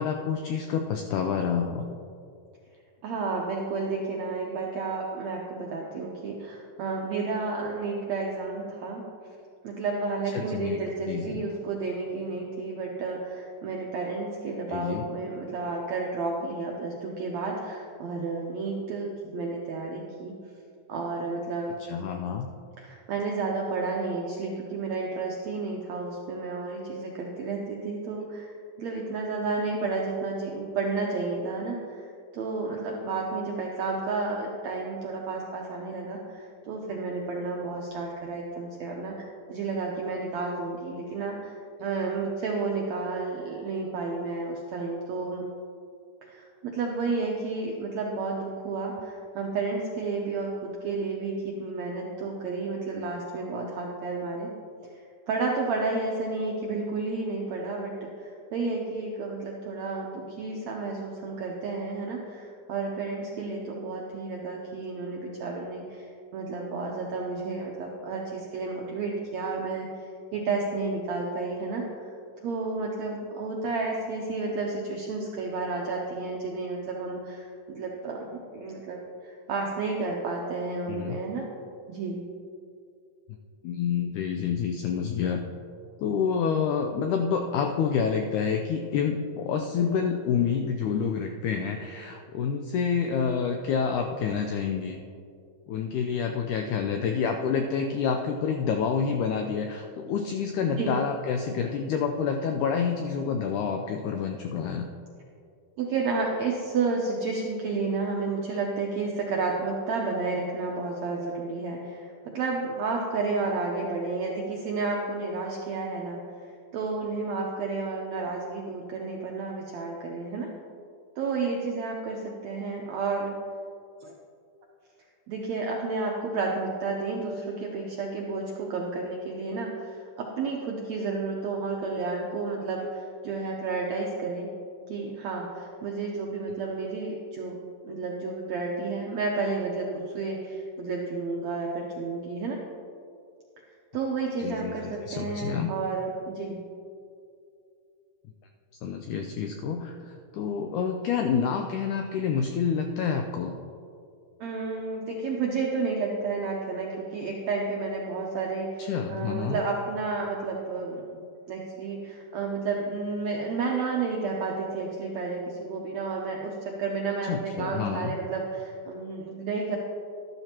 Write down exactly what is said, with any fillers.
आपको उस चीज़ का पछतावा रहा हो? हाँ, बिल्कुल देखिए ना एक बार क्या मैं आपको बताती हूँ कि अ, मेरा नीट का एग्ज़ाम था। मतलब अच्छा हालाँकि जी, मेरी नीट। जी, जी। दिलचस्पी उसको देने की नहीं थी बट मेरे पेरेंट्स के जी, दबाव जी। में मतलब आकर ड्रॉप लिया प्लस टू के बाद और नीट की मैंने तैयारी की और मतलब अच्छा, हाँ, हाँ। मैंने ज़्यादा पढ़ा नहीं एक्चुअली क्योंकि मेरा इंटरेस्ट ही नहीं था उसमें, मैं और ही चीज़ें करती रहती थी तो मतलब इतना ज़्यादा नहीं पढ़ा जितना ची पढ़ना चाहिए था, है ना? तो मतलब बाद में जब एग्ज़ाम का टाइम थोड़ा पास-पास आने लगा, तो फिर मैंने पढ़ना बहुत स्टार्ट करा एकदम से और ना मुझे लगा कि मैं निकाल दूँगी लेकिन ना अ, मुझसे वो निकाल नहीं पाई मैं उस टाइम तो मतलब वही है कि मतलब बहुत दुःख हुआ हम पेरेंट्स के लिए भी और खुद के लिए भी कि इतनी मेहनत तो करी मतलब लास्ट में बहुत हाथ-पैर मारे। पढ़ा तो पढ़ा ही ऐसा नहीं है कि बिल्कुल ही नहीं पढ़ा बट वही है कि एक मतलब थोड़ा दुखी-सा महसूस हम करते हैं, है ना? और पेरेंट्स के लिए तो बहुत ही लगा कि इन्होंने बेचारों ने मतलब बहुत ज़्यादा मुझे मतलब हर चीज़ के लिए मोटिवेट किया और मैं ये टेस्ट नहीं निकाल पाई, है ना? तो मतलब होता है ऐसी-ऐसी मतलब सिचुएशंस कई बार आ जाती हैं जिन्हें मतलब हम मतलब अ, मतलब पास नहीं कर पाते हैं हुँ, उनमें, हुँ। है ना? जी। हुँ, जी, जी, जी, समझ गया। तो अ, मतलब आपको क्या लगता है कि इम्पॉसिबल उम्मीद जो लोग रखते हैं, उनसे अ, क्या आप कहना चाहेंगे? उनके लिए आपको क्या ख़्याल रहता है कि आपको लगता है कि आपके ऊपर एक दबाव ही बना दिया है, तो उस चीज़ का जी। निपटारा आप कैसे करती हैं, जब आपको लगता है बड़ा ही चीज़ों का दबाव आपके ऊपर बन चुका है? देखिए ना, इस सिचुएशन के लिए ना हमें मुझे लगता है कि सकारात्मकता बनाए रखना बहुत ज़्यादा ज़रूरी है। मतलब माफ़ करें और आगे बढ़ें। यदि किसी ने आपको निराश किया है ना, तो उन्हें माफ़ करें और नाराज़गी दूर करने पर ना विचार करें, है ना? तो ये चीज़ें आप कर सकते हैं और देखिए, अपने आप को प्राथमिकता दें, दूसरों की अपेक्षा के बोझ को कम करने के लिए ना, अपनी खुद की ज़रूरतों और कल्याण को मतलब जो है प्रायोरिटाइज़ करें कि हाँ, मुझे जो भी मतलब मेरी जो मतलब जो भी प्रायोरिटी है, मैं पहले मतलब उसे मतलब चुनूँगा या फिर चुनूँगी, है ना? तो वही जी, चीज़ें आप जी, कर जी, जी, सकते समझ हैं गया। और जी। समझ गया इस चीज़ को। तो अ, क्या ना कहना आपके लिए मुश्किल लगता है आपको? उम, देखिए मुझे तो नहीं लगता है ना कहना क्योंकि एक टाइम पे मैंने बहुत सारे अच्छा, अ, हाँ, हाँ। मतलब अपना मतलब एक्चुअली अ, मतलब मैं मैं ना नहीं कह पाती थी एक्चुअली पहले किसी को भी ना और मैं उस चक्कर में ना मैं अच्छा, अपने अच्छा, काम हाँ, हाँ। सारे मतलब उम, नहीं कर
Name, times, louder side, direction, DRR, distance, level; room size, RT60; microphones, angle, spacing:
voice 1, 0.0-1.9 10.3-10.8 11.1-11.4 14.7-15.0 21.9-22.5 80.9-81.2 83.6-85.4 86.0-95.0 95.7-104.9 144.4-145.7 148.8-153.5 158.8-159.6 167.3-168.2, left 6 dB, 85° left, 4 dB, 1.7 m, -28 dB
voice 2, 3.0-9.1 9.6-20.3 20.9-21.8 22.8-32.0 32.3-45.4 46.2-54.5 54.9-72.1 72.4-81.5 81.9-82.2 100.8-100.9 105.8-116.3 116.7-120.5 121.2-123.4 124.0-124.1 125.3-134.5 134.9-137.6 137.8-142.6 143.9-146.6 154.4-161.2 161.5-169.8, right 3 dB, 85° right, 0 dB, 1.6 m, -31 dB
12.5 x 12.0 x 2.9 m, 2.4 s
omnidirectional pair, 4.2 m